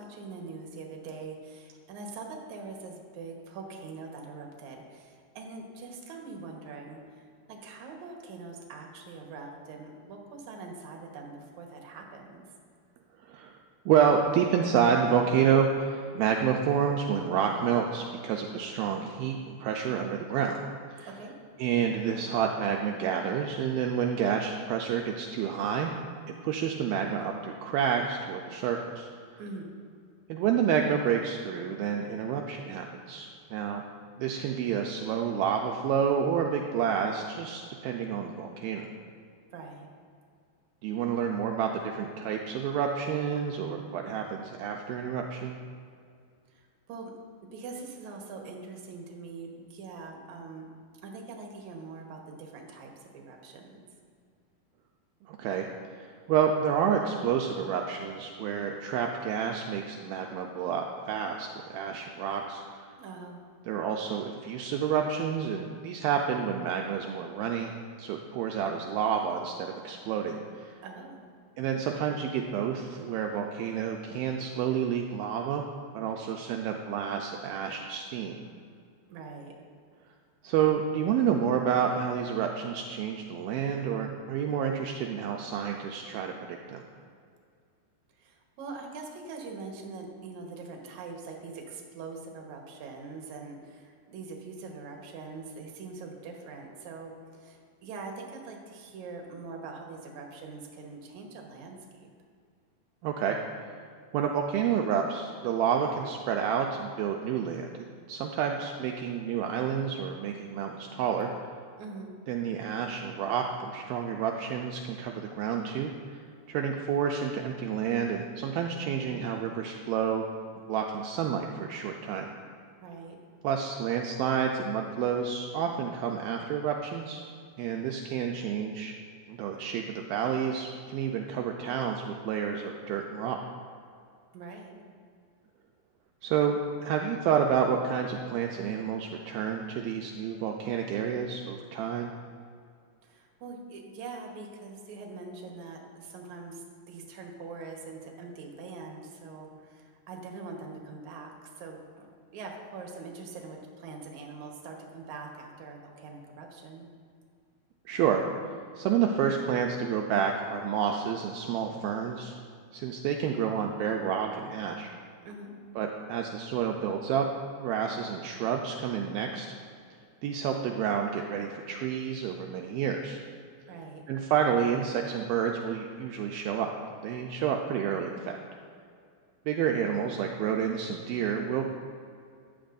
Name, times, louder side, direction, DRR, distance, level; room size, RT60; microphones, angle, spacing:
voice 1, 0.0-7.2 7.5-12.4 21.1-21.3 29.4-29.7 39.5-39.9 46.5-47.1 47.5-50.7 51.0-53.8 63.0-63.4 70.8-71.3 79.1-79.5 88.2-102.1 111.8-112.1 122.8-123.2 134.3-134.7 143.0-152.1 152.3-156.9 165.2-165.5 173.7-174.0, right 4 dB, 60° right, 1 dB, 2.2 m, -43 dB
voice 2, 13.9-20.6 20.9-21.1 21.6-25.9 26.4-29.1 30.3-33.8 34.2-38.9 40.8-45.6 55.3-55.7 55.9-62.9 63.7-67.7 68.0-70.7 71.6-75.7 75.9-78.4 80.4-86.8 103.0-103.4 104.1-107.7 108.1-111.3 112.3-115.9 116.5-120.3 120.7-122.3 123.4-127.3 127.6-128.9 129.3-133.4 136.2-142.1 157.9-158.3 158.8-162.4 162.7-164.9 165.8-167.3 167.6-169.5 170.2-173.2 174.1-176.7 177.0-178.4 179.5-181.7, right 8 dB, 80° right, 2 dB, 2.3 m, -29 dB
14.0 x 11.0 x 2.6 m, 2.3 s
omnidirectional pair, 4.5 m